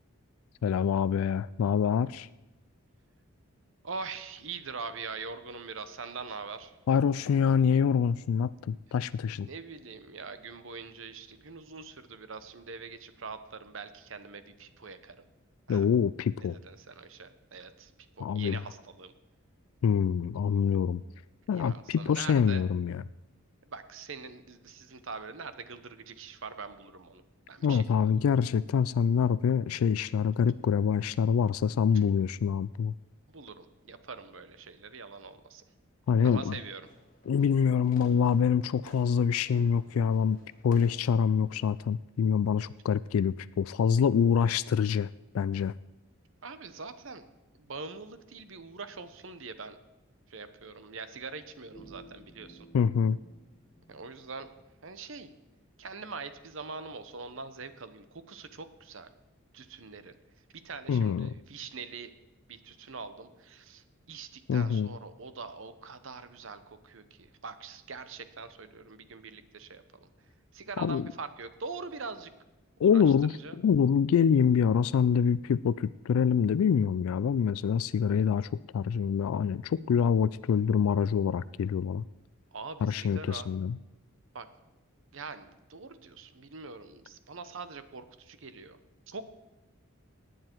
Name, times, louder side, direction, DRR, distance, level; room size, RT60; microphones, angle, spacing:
voice 1, 0.6-2.3 6.9-9.5 15.7-16.6 18.2-18.6 19.8-21.0 21.5-23.0 27.6-32.9 36.1-36.6 37.3-40.4 40.6-45.1 45.3-45.7 52.7-53.2 60.9-61.3 64.5-64.9 70.8-71.1 72.8-73.4 73.6-82.0 82.8-83.8, left 7 dB, 80° left, 17 dB, 0.3 m, -26 dB
voice 2, 3.8-6.8 9.4-15.2 15.7-15.9 16.4-17.9 18.2-19.1 21.5-22.6 23.7-27.2 27.5-27.8 33.3-35.6 36.2-36.9 46.4-47.3 47.6-49.8 50.3-52.7 53.9-54.5 54.8-55.3 55.8-59.1 59.5-60.2 60.6-62.1 62.5-70.1 70.5-72.3 72.8-73.0 73.4-73.6 82.5-83.5 84.3-84.5 85.1-88.8 89.1-89.2, right 4 dB, 65° right, 11 dB, 0.9 m, -43 dB
Fireworks, 36.7-41.9, left 1 dB, 40° left, 2.0 m, -55 dB
sound 1, 51.7-54.6, right 2 dB, 5° left, 1.3 m, -54 dB
18.5 x 9.4 x 4.6 m, 1.1 s
head